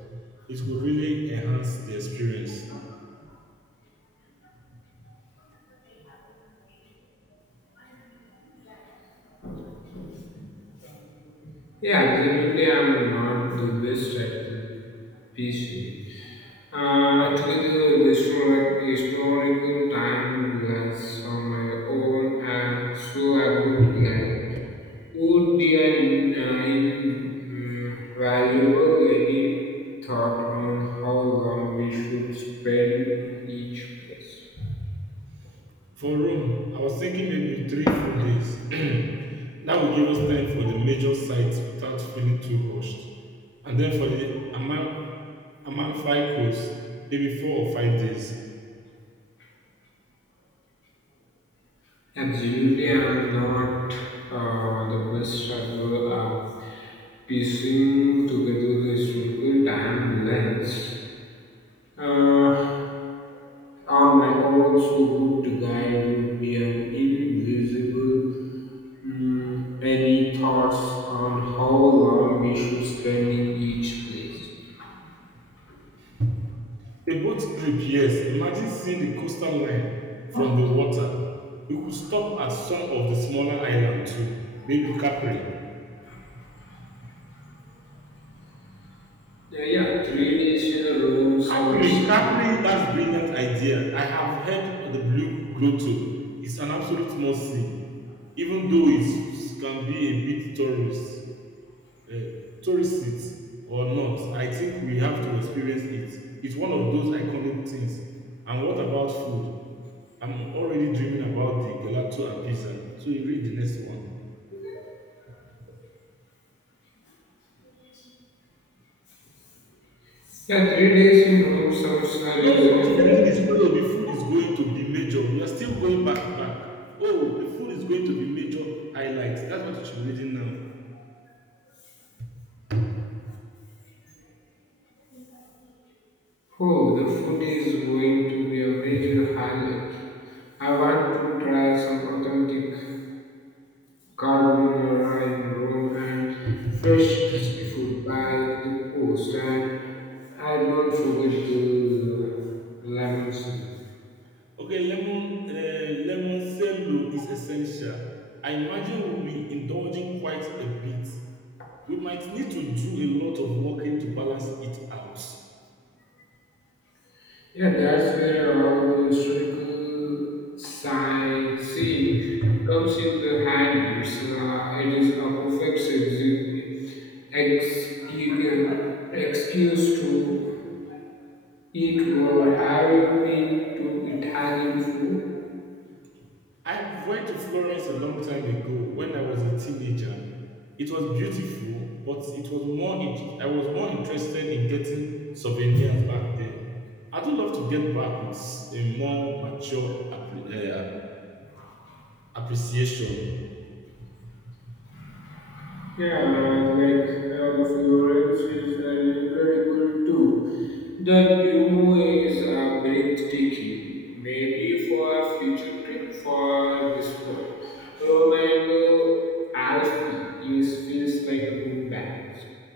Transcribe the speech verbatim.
It would really enhance the experience. Yeah, absolutely. I'm not the best at the pastry. Uh, together, the historic, historical time glass on my own, uh, so I would like would be an in, uh, invaluable. Any thought on how long we should spend in each place? For Rome, I was thinking maybe three full days. That will give us time for the major sites without feeling too rushed. And then for the Amal- Amalfi Coast, maybe four or five days. Absolutely, I'm not uh, the best at uh, piecing together the historical timelines. Uh, on my own, so good guide would be an invisible. Mm, any thoughts on how long we should spend in each place? A boat trip, yes. Imagine seeing the coastal line from the water. We could stop at some of the smaller islands too, maybe Capri. Yeah, yeah, three days in a room Capri, sounds Capri, that's brilliant idea. I have heard of the Blue Grotto. It's an absolute must see, even though it can be a bit tourist, uh, touristy or not. I think we have to experience it. It's one of those iconic things. And what about food? I'm already dreaming about the gelato and pizza. So you read the next one. yeah, three days in room sounds uh, No, no, I'm telling you the reasonable. story of the food is going to be major. We are still going back back. Oh, the food is going to be major highlights. That's what you should be reading now. Oh, the food is going to be a major highlight. I want to try some authentic carbonara in Rome and fresh seafood by the coast. And I don't forget the lemon soup. Okay, lemon uh, lemon cello is essential. I imagine we'll be indulging quite a bit. We might need to do a lot of walking to balance it out. Yeah, that's where all the historical sightseeing comes into handy. It's, uh, it is a perfect exu- excuse, excuse to eat more. Have you been to Italian food? I went to Florence a long time ago when I was a teenager. It was beautiful, but it was more in- I was more interested in getting souvenirs back then. I would love to get back with a more mature appre- uh, appreciation. Yeah, like uh, the Florence is uh, incredible too. The Duomo is uh, breathtaking. Maybe for a future trip for this point. Rome and uh, Alfie is feels like a good balance.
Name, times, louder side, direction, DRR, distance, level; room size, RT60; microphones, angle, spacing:
voice 1, 0.5-2.6 23.8-24.2 36.0-39.1 39.6-42.9 43.6-44.9 45.6-46.7 47.1-48.3 76.2-76.3 77.1-79.9 80.3-81.2 81.7-84.4 84.7-85.5 91.5-96.1 96.4-97.8 98.4-101.2 102.1-102.3 102.6-103.3 103.7-106.2 106.4-108.0 108.5-109.5 110.2-114.1 122.4-126.6 126.8-130.5 132.2-132.3 132.7-132.9 146.4-147.0 147.3-147.7 154.6-158.1 158.4-161.2 161.9-165.4 172.1-172.6 186.6-190.3 190.8-196.6 197.1-200.9 202.3-203.3 204.5-204.6, right 1 dB, 70° right, 2 dB, 0.9 m, -26 dB
voice 2, 9.9-10.4 10.8-11.0 11.8-14.6 15.4-16.4 16.7-24.3 25.1-29.5 30.0-33.9 34.2-34.7 52.1-56.3 56.6-56.9 57.3-61.0 62.0-62.8 63.8-68.2 69.0-74.5 74.8-74.9 80.3-80.5 86.1-86.2 86.7-86.8 89.5-92.0 114.5-114.9 120.5-123.1 135.1-135.2 136.6-140.0 140.6-142.9 144.2-146.5 146.8-147.2 147.7-150.0 150.3-152.4 152.8-153.5 167.5-170.2 170.6-172.4 172.7-177.0 177.3-180.5 180.9-181.0 181.7-185.5 195.7-195.8 201.6-201.7 204.9-210.4 211.0-219.1 219.5-222.4, left 1 dB, 90° left, -2 dB, 1.6 m, -23 dB
sound 1, 30.9-32.9 33.3-34.6 35.0-35.9 36.2-37.1 37.4-38.9 39.5-40.5, left 1 dB, 20° left, 0.5 m, -36 dB
9.2 x 4.7 x 5.0 m, 2.2 s
head